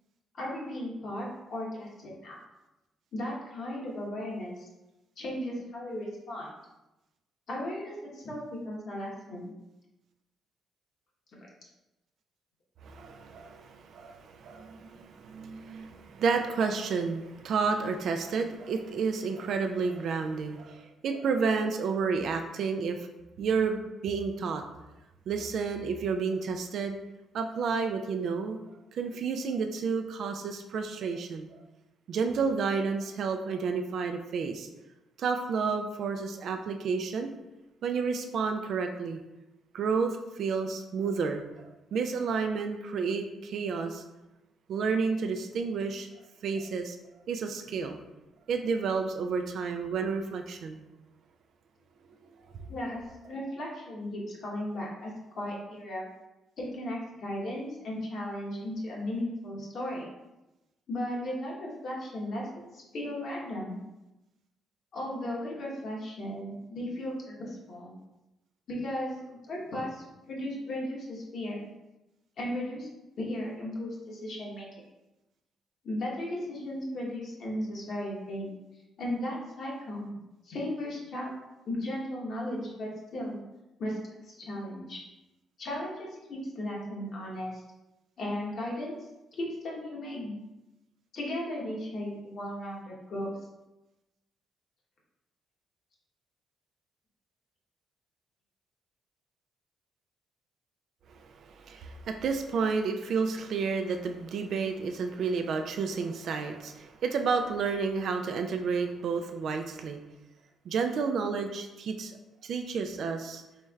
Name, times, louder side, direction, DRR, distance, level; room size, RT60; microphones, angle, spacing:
voice 1, 0.3-2.4 3.1-4.7 5.2-6.5 7.5-9.5 52.7-56.1 56.6-60.1 60.9-63.8 64.9-67.9 68.7-71.7 72.4-72.9 73.2-74.7 75.8-78.6 79.0-80.1 80.4-81.3 81.7-83.4 83.8-84.0 84.2-85.0 85.6-87.6 88.2-89.0 89.3-90.4 91.1-93.3, left 1 dB, 60° left, -3 dB, 1.1 m, -36 dB
voice 2, 12.8-23.0 23.4-24.6 25.3-27.0 27.3-28.6 28.9-31.6 32.1-34.7 35.2-37.3 37.8-39.2 39.7-41.4 41.9-44.0 44.7-46.1 46.4-47.0 47.3-48.0 48.5-50.8 101.1-110.0 110.7-112.2 112.4-113.4, right 5 dB, 65° right, 5 dB, 0.3 m, -31 dB
4.1 x 3.1 x 2.3 m, 0.99 s
cardioid pair, 90°, 0 cm